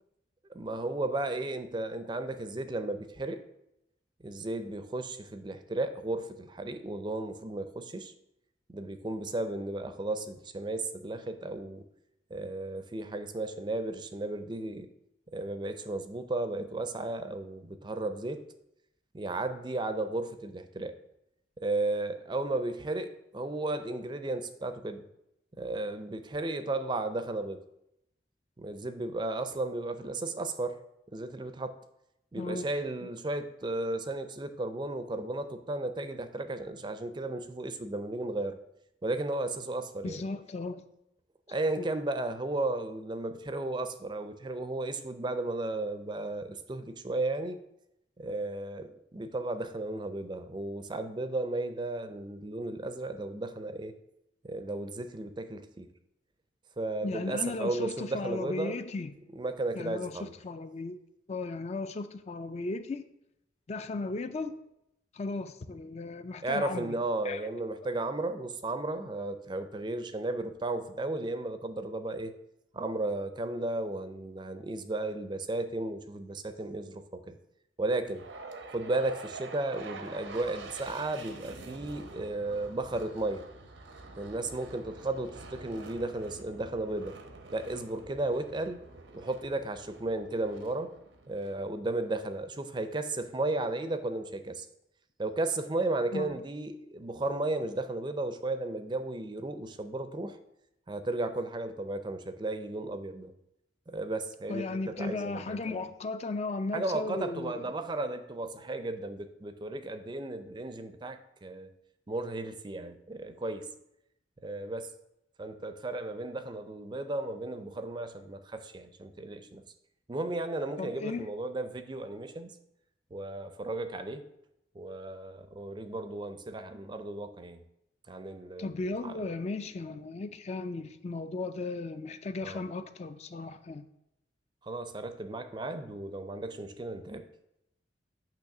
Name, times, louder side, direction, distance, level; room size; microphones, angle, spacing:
voice 1, 0.5-3.4 4.2-8.1 8.7-11.8 12.3-14.9 15.3-18.4 19.1-20.9 21.6-25.0 25.6-27.6 28.6-30.8 31.1-31.8 32.3-38.6 39.0-40.2 41.5-47.6 48.2-53.9 54.4-55.9 56.8-58.8 59.3-60.3 66.4-72.3 72.7-77.4 77.8-78.2 78.7-83.4 84.2-87.2 87.5-88.8 89.1-90.9 91.3-94.7 95.2-100.4 100.9-103.3 103.9-105.8 106.7-111.7 112.1-113.7 114.4-114.9 115.4-119.6 120.1-122.5 123.1-124.3 124.8-127.6 128.1-129.3 132.4-132.6 134.6-137.3, right 2 dB, 25° right, 0.4 m, -34 dB
voice 2, 32.4-32.7 33.0-33.1 40.0-40.8 41.8-41.9 57.0-59.1 59.7-61.0 61.3-63.0 63.7-64.6 65.1-66.9 67.2-67.5 96.1-96.4 104.5-107.6 120.8-121.3 128.6-133.9, left 3 dB, 35° left, 0.3 m, -36 dB
sound 1, 78.1-92.3, right 3 dB, 90° right, 0.8 m, -47 dB
8.9 x 3.0 x 5.9 m
head